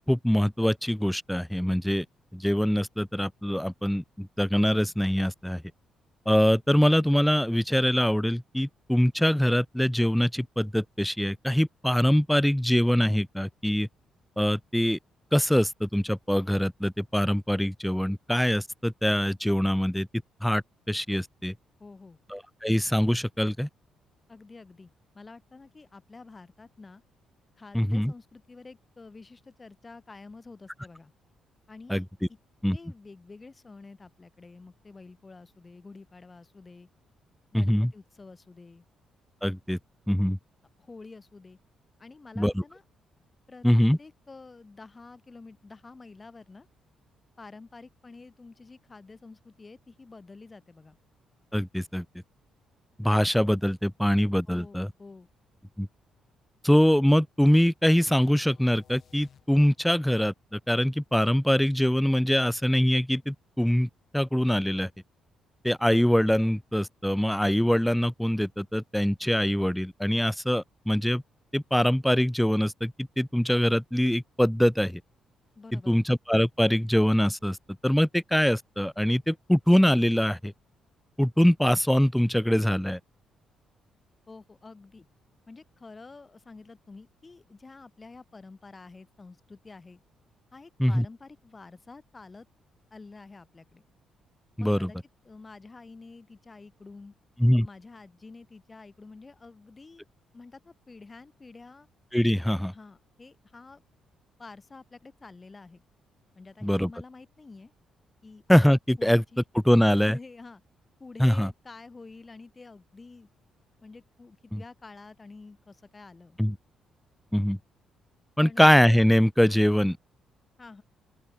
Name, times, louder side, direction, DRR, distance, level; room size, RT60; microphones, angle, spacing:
voice 1, 0.1-2.1 2.3-5.6 6.3-13.9 14.4-15.0 15.3-20.1 20.4-21.5 22.3-23.7 27.7-28.1 31.9-32.0 32.6-32.8 37.5-37.9 39.4-39.8 40.1-40.4 42.4-42.6 43.6-44.0 51.5-52.1 53.0-54.9 55.8-55.9 56.6-64.9 65.6-71.2 71.5-75.0 75.7-77.6 77.8-80.5 81.2-83.0 90.8-91.1 94.6-94.9 97.4-97.7 102.1-102.7 106.6-106.9 108.5-109.2 109.6-110.2 111.2-111.5 114.5-114.6 116.4-116.6 117.3-117.6 118.4-120.0, equal, 5° left, 0.4 m, -23 dB
voice 2, 21.8-22.2 24.3-27.0 27.6-31.1 31.7-32.4 32.7-36.9 37.5-38.8 40.8-41.6 42.0-42.8 43.5-43.7 44.0-46.7 47.4-51.0 54.5-55.3 75.6-75.9 84.3-85.1 85.5-90.0 90.5-92.5 92.9-93.8 94.6-95.0 95.2-97.1 97.6-100.1 100.3-101.9 102.7-103.8 104.4-105.8 106.4-107.7 108.2-108.6 109.0-109.4 110.1-110.6 111.0-113.3 113.8-116.4 118.4-118.7 120.6-120.8, left 3 dB, 25° left, 1.8 m, -48 dB
sound 1, 58.3-60.0, left 8 dB, 55° left, 7.9 m, -59 dB
open air
cardioid pair, 90°, 0 cm